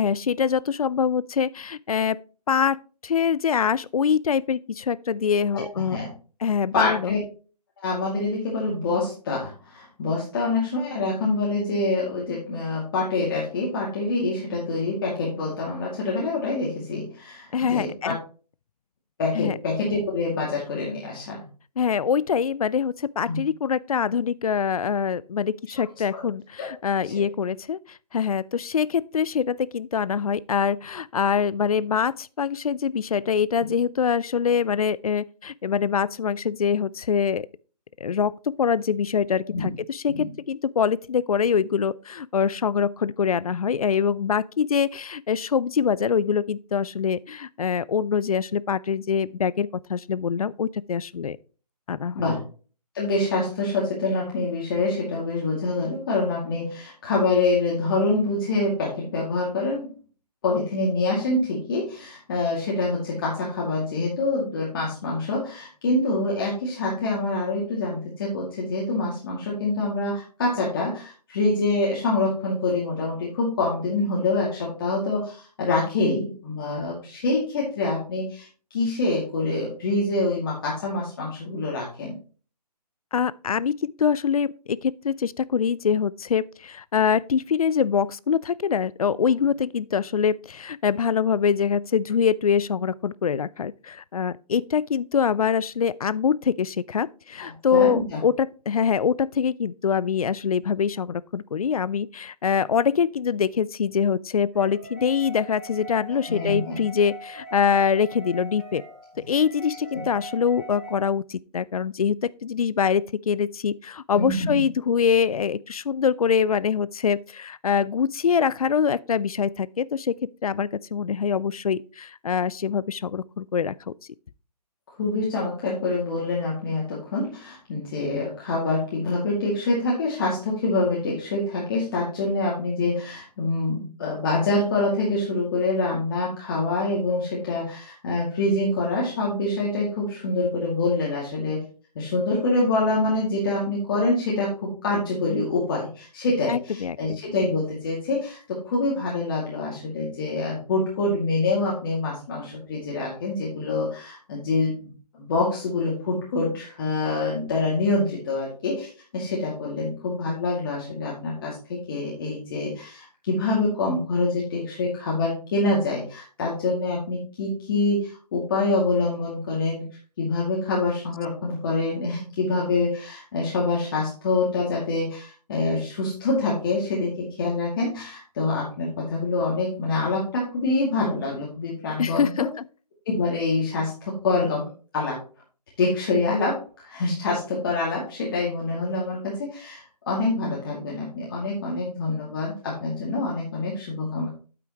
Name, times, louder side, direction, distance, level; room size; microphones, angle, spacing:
voice 1, 0.0-2.2 2.5-6.0 6.4-7.1 17.5-18.2 19.3-19.5 21.8-37.5 38.0-51.4 51.9-52.3 83.1-108.8 109.3-120.1 120.4-123.9 146.5-147.2 182.0-182.6, left 7 dB, 60° left, 0.4 m, -24 dB
voice 2, 5.5-6.1 6.7-7.2 7.8-18.1 19.2-21.4 23.2-23.4 26.1-26.2 27.0-27.1 33.6-33.7 39.5-39.7 40.1-40.3 52.1-52.4 52.9-59.9 60.4-82.1 97.7-98.2 106.3-106.8 109.9-110.0 114.1-114.6 125.0-141.6 142.0-169.9 170.2-182.5 183.1-184.7 184.9-185.2 185.8-194.3, left 3 dB, 35° left, 2.3 m, -26 dB
sound 1, 104.5-111.1, right 1 dB, ahead, 1.7 m, -41 dB
8.5 x 8.3 x 3.0 m
hypercardioid pair, 160°, 21 cm